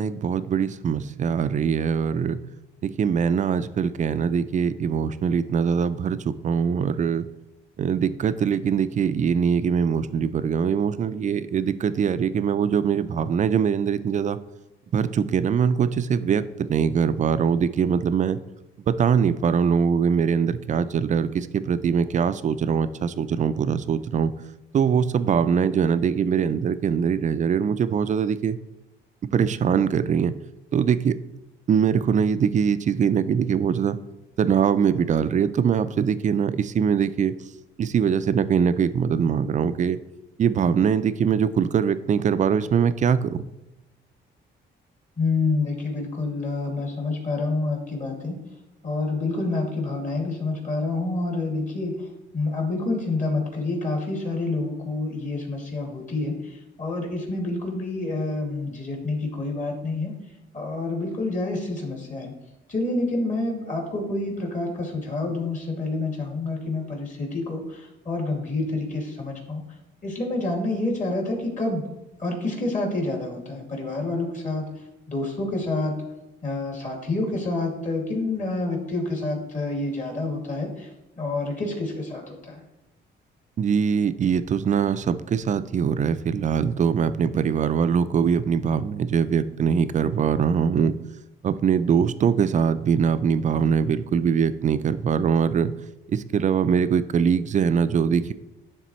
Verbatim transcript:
एक बहुत बड़ी समस्या आ रही है और देखिए मैं ना आजकल क्या है ना देखिए इमोशनली इतना ज़्यादा भर चुका हूँ और अ, दिक्कत लेकिन देखिए ये नहीं है कि मैं इमोशनली भर गया हूँ इमोशनल ये ये दिक्कत ये आ रही है कि मैं वो जो मेरी भावनाएं जो मेरे अंदर इतनी ज़्यादा भर चुकी है ना मैं उनको अच्छे से व्यक्त नहीं कर पा रहा हूँ देखिए मतलब मैं बता नहीं पा रहा हूँ लोगों को कि मेरे अंदर क्या चल रहा है और किसके प्रति मैं क्या सोच रहा हूँ अच्छा सोच रहा हूँ बुरा सोच रहा हूँ तो वो सब भावनाएं जो है ना देखिए मेरे अंदर के अंदर ही रह जा रही है और मुझे बहुत ज़्यादा देखिए परेशान कर रही हैं। तो देखिए, मेरे को ना ये देखिए ये चीज़ कहीं न कहीं देखिए बहुत ज़्यादा तनाव में भी डाल रही है। तो मैं आपसे देखिए ना इसी में देखिए इसी वज़ह से ना कहीं न कहीं एक मदद माँग रहा हूँ कि ये भावनाएँ देखिए मैं जो खुलकर व्यक्त नहीं कर पा रहा हूँ, इसमें मैं क्या करूँ? हुँ, देखिए बिल्कुल अ, मैं समझ पा रहा हूँ आपकी बातें और बिल्कुल मैं आपकी भावनाएँ भी समझ पा रहा हूँ और देखिए उम, आप बिल्कुल चिंता मत करिए, काफ़ी सारे लोगों को ये समस्या होती है और इसमें बिल्कुल भी अम, झिझकने की कोई बात नहीं है और बिल्कुल जायज़-सी समस्या है। चलिए लेकिन मैं आपको कोई प्रकार का सुझाव दूँ उससे पहले मैं चाहूँगा कि मैं परिस्थिति को और गंभीर तरीके से समझ पाऊँ। इसलिए मैं जानना ये चाह रहा था कि कब और किसके साथ ये ज़्यादा होता है? परिवार वालों के साथ, दोस्तों के साथ, अ, साथियों के साथ, किन अ, व्यक्तियों के साथ अ, ये ज़्यादा होता है और किस-किस के साथ होता है? जी, ये तो ना सबके साथ ही हो रहा है फ़िलहाल तो मैं अपने परिवार वालों को भी अपनी भावनाएँ जो है व्यक्त नहीं कर पा रहा हूँ। अपने दोस्तों के साथ भी ना अपनी भावनाएँ बिल्कुल भी व्यक्त नहीं कर पा रहा हूँ और इसके अलावा मेरे कोई कलीग्स हैं ना जो देखिए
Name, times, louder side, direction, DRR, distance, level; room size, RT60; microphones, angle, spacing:
voice 1, 0.0-2.4 2.8-7.3 7.8-14.4 14.9-18.4 18.9-24.3 24.7-28.6 29.3-30.3 30.7-31.2 31.7-34.0 34.4-37.3 37.8-40.0 40.4-43.4 83.6-90.9 91.4-95.7 96.1-98.3, right 7 dB, 40° right, 14 dB, 0.4 m, -22 dB
voice 2, 45.2-48.4 48.8-52.0 52.3-60.2 60.5-62.3 62.7-69.6 70.0-71.9 72.2-74.7 75.1-75.9 76.4-80.9 81.2-82.6, left 2 dB, 40° left, 1 dB, 2.2 m, -28 dB
11.0 x 3.7 x 3.1 m, 0.97 s
cardioid pair, 90°, 20 cm